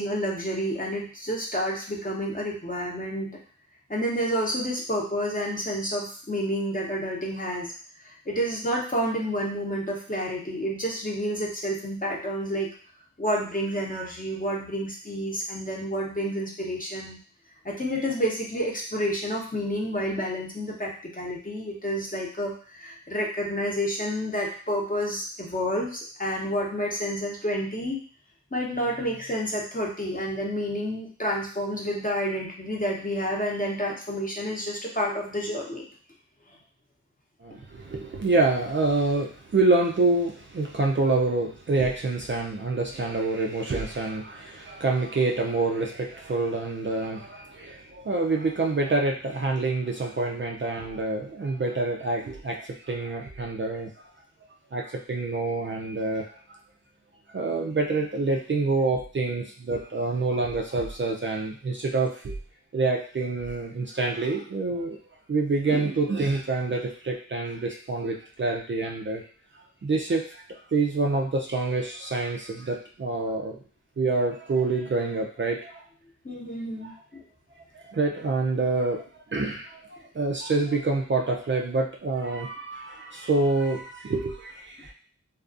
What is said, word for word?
a luxury and it just starts becoming a requirement. And then there's also this purpose and sense of meaning that adulting has. It is not found in one moment of clarity, it just reveals itself in patterns like what brings energy, what brings peace, and then what brings inspiration. I think it is basically exploration of meaning while balancing the practicality. It is like a recognition that purpose evolves and what made sense at twenty might not make sense at thirty, and then meaning transforms with the identity that we have, and then transformation is just a part of the journey. Yeah, uh, we learn to control our reactions and understand our emotions and communicate a more respectful and uh, uh, we become better at handling disappointment and, uh, and better at ac- accepting and uh, accepting no and uh, uh, better at letting go of things that uh, no longer serves us, and instead of reacting instantly, uh, we begin to think and reflect and respond with clarity, and uh, this shift is one of the strongest signs that uh, we are truly growing up, right? Mhm. Right, and uh, uh, stress become part of life, but uh, so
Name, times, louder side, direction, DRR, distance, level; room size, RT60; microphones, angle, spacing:
voice 1, 0.0-3.3 3.9-7.7 8.0-12.7 13.2-17.2 17.6-28.0 28.5-35.9 76.2-77.2, equal, 30° left, -2 dB, 0.8 m, -29 dB
voice 2, 37.4-53.9 54.7-56.4 57.3-62.3 62.7-65.0 65.3-69.2 69.8-73.6 74.0-75.8 76.8-77.0 77.7-84.9, right 3 dB, 40° right, 1 dB, 0.4 m, -27 dB
2.4 x 2.3 x 2.5 m, 0.42 s
wide cardioid pair, 40°, 30 cm